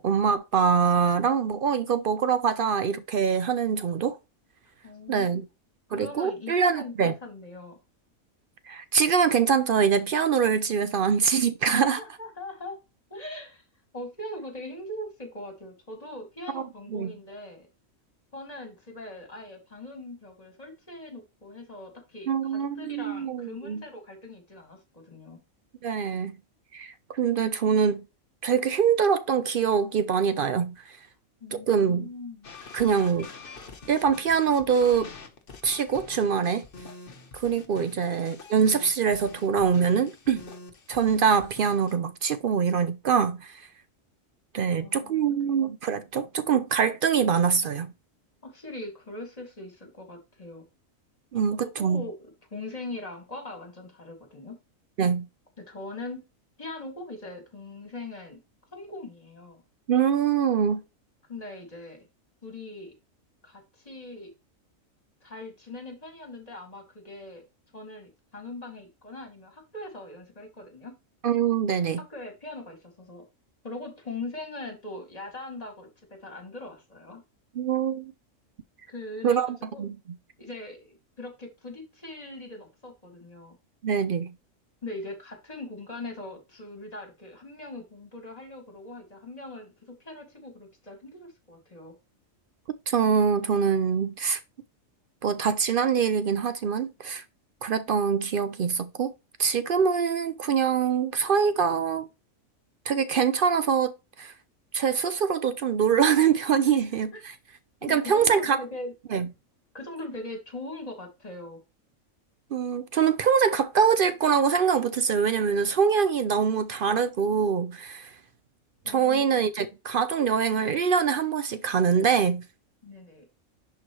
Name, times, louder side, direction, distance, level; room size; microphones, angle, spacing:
voice 1, 0.0-4.2 5.1-5.4 5.9-7.1 8.7-12.0 16.5-17.1 22.3-23.8 25.8-26.4 26.7-28.0 28.4-31.0 31.5-32.1 32.7-33.3 33.9-35.1 35.6-36.7 37.3-40.4 40.9-43.7 44.5-47.9 51.3-52.0 55.0-55.3 59.9-60.8 71.2-72.0 77.6-78.1 79.2-80.0 83.8-84.3 92.9-94.4 95.2-97.2 97.6-99.1 99.4-102.1 102.9-103.9 104.2-104.3 104.7-107.3 107.8-108.6 109.1-109.3 112.5-118.1 118.9-122.4, right 7 dB, 60° right, 0.5 m, -24 dB
voice 2, 4.8-5.4 5.9-7.8 11.7-12.8 13.1-13.7 13.9-17.7 18.3-25.4 31.4-32.5 44.8-45.3 48.4-50.6 51.6-52.1 52.5-54.6 55.6-56.2 56.6-58.4 58.7-59.6 61.3-62.1 62.4-62.9 63.4-64.3 65.2-67.4 67.7-70.9 72.1-73.2 73.6-75.9 76.2-77.2 78.9-79.4 79.7-79.8 80.4-83.6 84.8-92.0 106.6-106.7 107.1-107.2 107.8-108.9 109.7-111.6 118.8-119.3 122.8-123.2, left 2 dB, 30° left, 2.3 m, -41 dB
sound 1, 32.4-41.9, left 4 dB, 45° left, 1.1 m, -46 dB
10.5 x 4.7 x 3.1 m
omnidirectional pair, 1.4 m